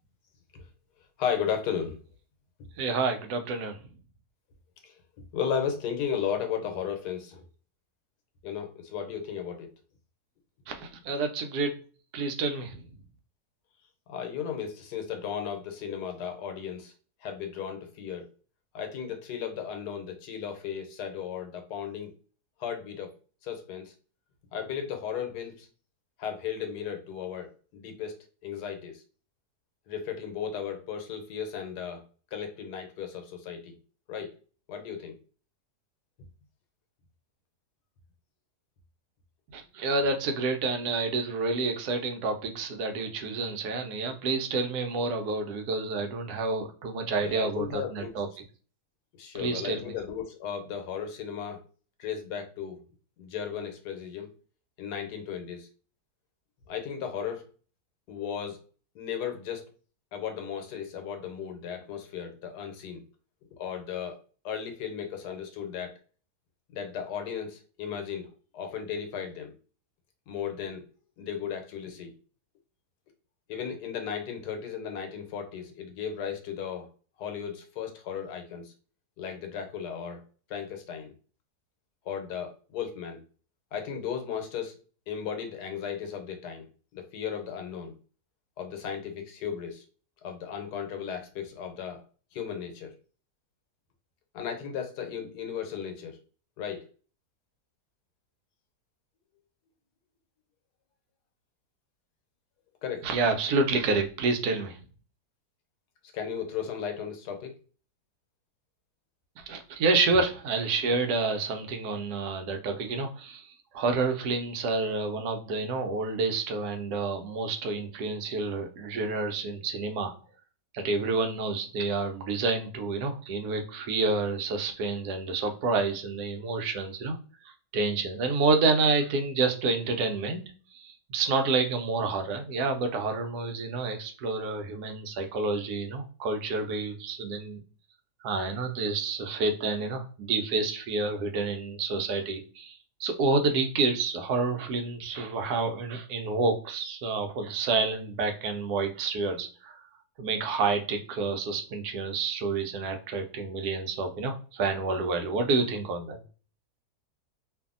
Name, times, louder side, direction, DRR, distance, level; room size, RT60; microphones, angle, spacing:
voice 1, 1.2-2.0 4.8-4.9 5.3-7.4 8.4-9.7 14.1-16.9 17.2-18.3 18.7-22.1 22.6-23.1 23.4-23.9 24.5-25.7 26.2-29.0 29.9-32.0 32.3-33.8 34.1-34.4 34.7-35.2 47.2-48.1 49.1-51.6 52.0-52.8 53.2-54.3 54.8-55.7 56.7-57.5 58.1-58.6 58.9-59.7 60.1-63.0 63.6-64.2 64.4-66.0 66.7-69.5 70.3-70.8 71.2-72.1 73.5-76.9 77.2-78.7 79.2-80.2 80.5-81.1 82.1-83.2 83.7-84.8 85.1-86.7 86.9-87.9 88.6-89.8 90.2-92.0 92.3-92.9 94.3-96.2 96.6-96.8 102.8-103.1 106.1-107.6, left 8 dB, 75° left, 5 dB, 1.2 m, -35 dB
voice 2, 2.8-3.8 10.7-11.7 12.1-12.8 39.5-48.3 49.4-49.9 103.0-104.8 109.4-120.1 120.7-127.2 127.4-137.6 138.2-149.8 150.2-156.2, right 3 dB, 75° right, 5 dB, 1.1 m, -29 dB
2.7 x 2.6 x 2.4 m, 0.39 s
omnidirectional pair, 1.8 m